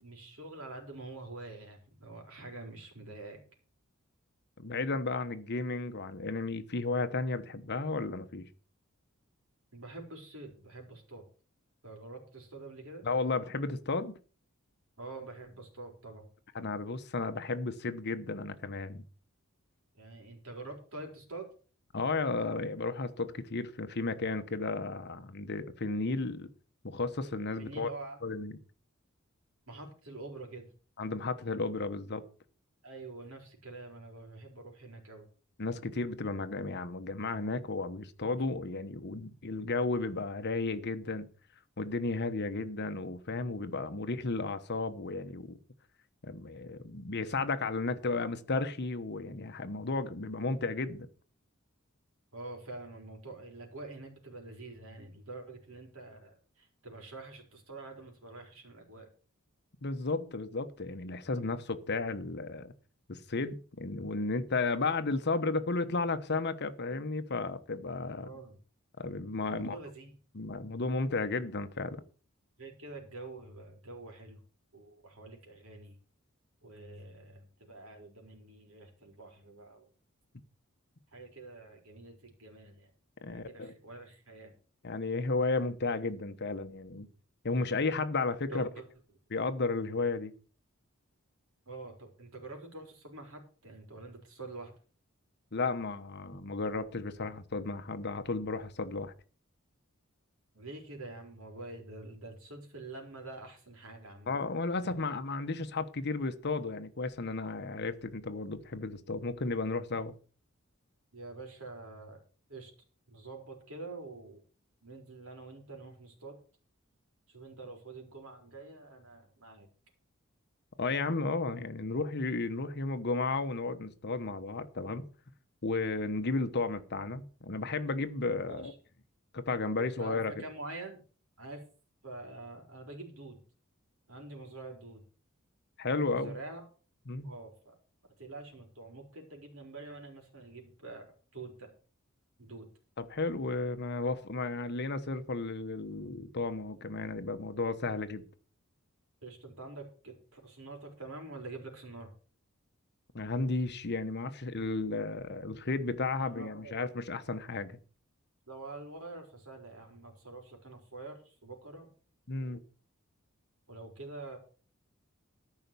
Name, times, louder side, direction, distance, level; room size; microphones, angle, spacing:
voice 1, 0.0-3.4 9.7-11.2 11.8-13.0 15.0-16.3 19.9-21.5 27.6-28.2 29.7-30.7 32.8-35.3 52.3-59.1 68.2-68.6 69.5-70.2 72.6-74.4 74.7-76.0 76.6-79.8 81.1-82.9 83.3-84.5 88.5-88.8 91.7-94.7 100.5-104.3 104.8-105.0 111.1-112.2 112.5-112.7 113.1-114.4 114.8-116.4 117.3-119.7 128.5-128.7 129.8-131.0 131.4-131.6 132.0-133.4 134.1-135.0 136.1-136.7 137.2-137.7 138.2-141.1 141.3-141.7 142.4-142.7 149.2-152.1 156.2-156.7 158.5-161.9 162.3-162.5 163.7-164.4, right 2 dB, 80° right, 4.3 m, -46 dB
voice 2, 4.6-8.5 13.0-14.2 16.5-19.0 21.9-26.5 26.8-27.9 28.2-28.5 31.0-32.2 35.6-41.3 41.8-45.6 46.2-51.1 59.8-62.7 63.1-68.3 69.0-69.8 70.3-72.0 83.2-83.7 84.8-87.1 87.4-88.7 89.3-90.3 95.5-99.1 104.3-110.1 120.8-125.0 125.6-128.7 129.3-130.3 135.8-136.3 137.1-137.3 143.0-148.2 153.1-157.8 162.3-162.6, left 3 dB, 55° left, 1.1 m, -33 dB
13.5 x 5.8 x 6.9 m
head